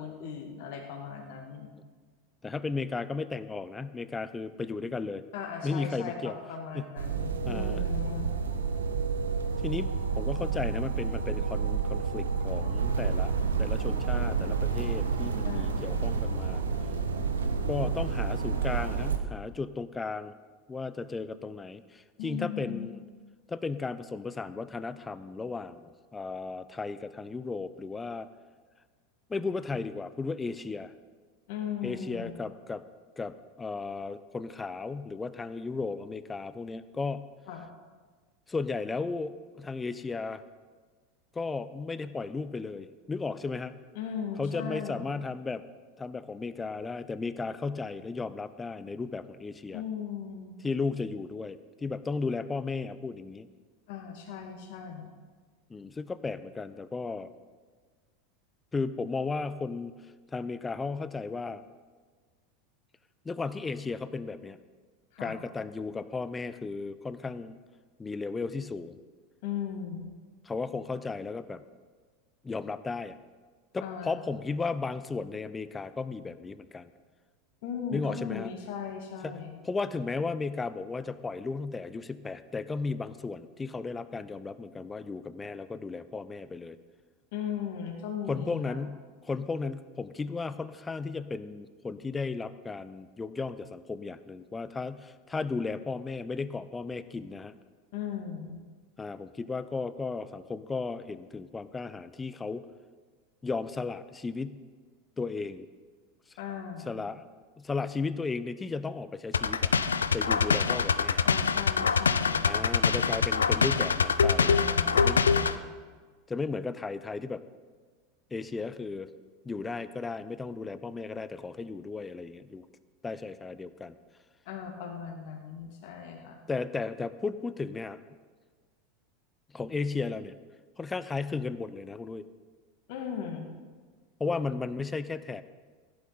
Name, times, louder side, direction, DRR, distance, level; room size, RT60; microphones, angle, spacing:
voice 1, 0.0-1.7 5.3-8.3 15.4-16.2 22.2-22.9 31.5-32.3 37.5-37.7 44.0-45.1 49.7-50.6 53.9-55.1 65.1-65.4 69.4-70.1 73.8-74.2 77.6-79.6 87.3-88.8 97.9-98.6 106.4-107.0 111.2-112.5 114.4-115.6 124.5-126.4 132.9-133.5, left 7 dB, 60° left, 3 dB, 2.0 m, -38 dB
voice 2, 2.4-5.2 5.6-6.3 6.7-6.9 7.4-7.8 9.6-16.6 17.6-20.3 20.7-23.0 23.5-28.3 29.3-30.9 31.8-32.8 33.2-37.3 38.5-40.4 41.3-43.8 44.4-45.6 46.0-49.8 50.6-53.5 55.7-57.3 58.7-59.9 60.3-61.6 63.2-64.6 65.2-67.6 68.0-69.0 70.4-71.6 72.4-73.2 73.7-76.9 77.9-78.5 79.2-86.8 88.3-89.0 89.2-97.5 99.0-102.7 103.4-104.6 105.2-105.7 106.9-107.3 107.6-109.7 110.1-111.2 112.4-114.6 114.9-115.3 116.3-117.4 118.3-119.1 119.4-122.7 123.0-124.0 126.5-128.0 129.5-130.3 130.8-132.3 134.2-135.4, left 4 dB, 15° left, 14 dB, 0.6 m, -35 dB
sound 1, 7.0-19.2, right 5 dB, 80° right, 1.0 m, -29 dB
sound 2, 109.3-115.6, left 5 dB, 80° left, 0.4 m, -24 dB
15.5 x 11.0 x 4.2 m, 1.5 s
figure-of-eight pair, 85°, 0 cm